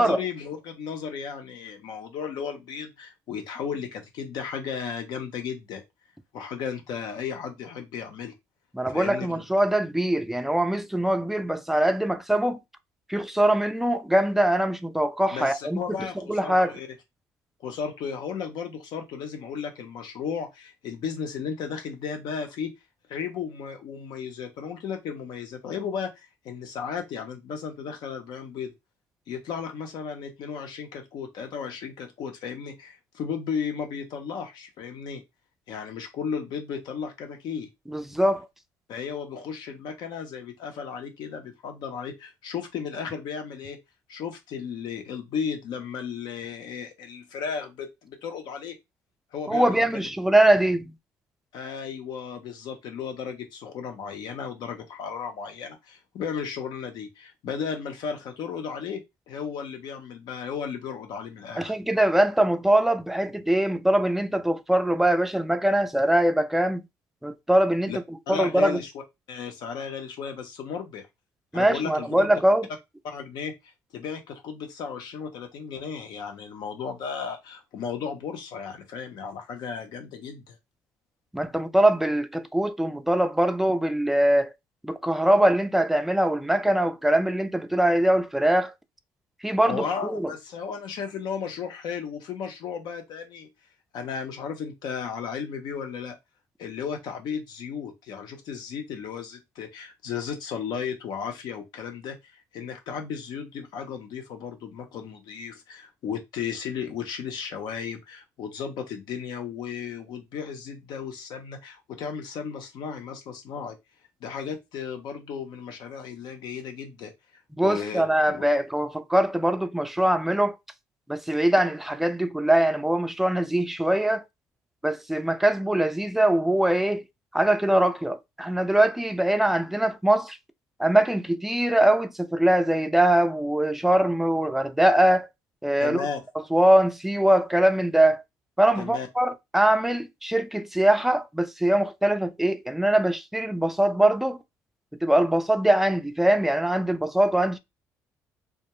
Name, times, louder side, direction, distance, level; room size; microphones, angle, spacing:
voice 1, 0.0-5.8 6.3-8.3 8.9-9.4 15.3-16.9 17.6-22.7 23.1-28.7 29.3-35.2 35.7-37.7 38.9-43.8 44.1-48.8 49.3-50.1 51.5-61.7 67.9-68.0 68.3-68.9 69.3-71.1 71.5-72.3 73.0-80.6 89.7-93.5 93.9-96.2 96.6-113.8 114.2-117.1 117.6-118.4 135.8-136.2 138.8-139.1, left 6 dB, 70° left, 0.7 m, -34 dB
voice 2, 8.7-12.6 13.1-15.8 16.3-16.7 37.9-38.5 49.5-50.8 61.6-66.8 67.2-67.9 68.3-68.8 71.5-72.7 81.3-84.5 84.8-88.7 89.4-90.3 117.6-120.6 121.1-124.2 124.8-127.0 127.3-130.4 130.8-135.3 135.6-136.0 136.5-138.2 138.6-144.4 145.0-147.6, right 1 dB, 5° right, 0.4 m, -22 dB
2.3 x 2.1 x 2.9 m
supercardioid pair, 80°, 8 cm